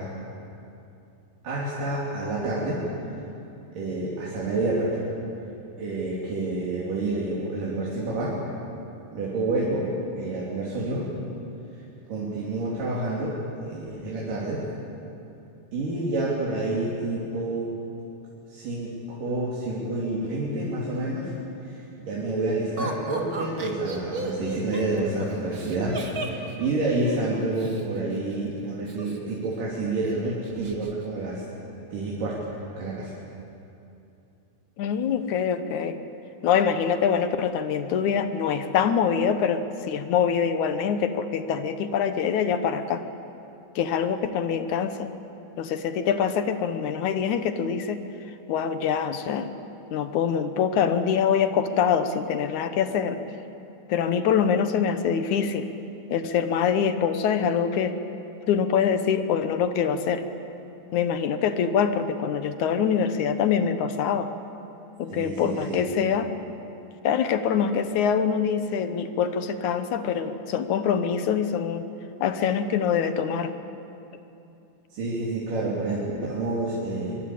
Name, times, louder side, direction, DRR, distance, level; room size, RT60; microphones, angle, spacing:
voice 1, 1.4-2.8 3.7-4.9 5.8-8.4 9.1-9.9 10.2-11.1 12.1-14.7 15.7-17.8 18.5-21.3 21.7-31.4 31.9-32.4 32.8-33.1 65.1-65.9 74.9-77.2, right 2 dB, 85° right, -6 dB, 4.7 m, -28 dB
Laughter, 22.8-27.8 28.9-29.7 30.0-30.1 30.5-30.9, right 2 dB, 35° right, 1.9 m, -35 dB
voice 2, 34.8-36.0 36.4-43.0 43.8-45.1 45.6-48.0 48.5-49.5 49.9-53.2 53.9-55.7 56.1-58.0 58.5-60.2 60.9-64.3 65.0-66.3 67.0-71.8 72.2-73.5, left 7 dB, 70° left, 9 dB, 2.4 m, -24 dB
23.0 x 23.0 x 8.5 m, 2.8 s
omnidirectional pair, 3.7 m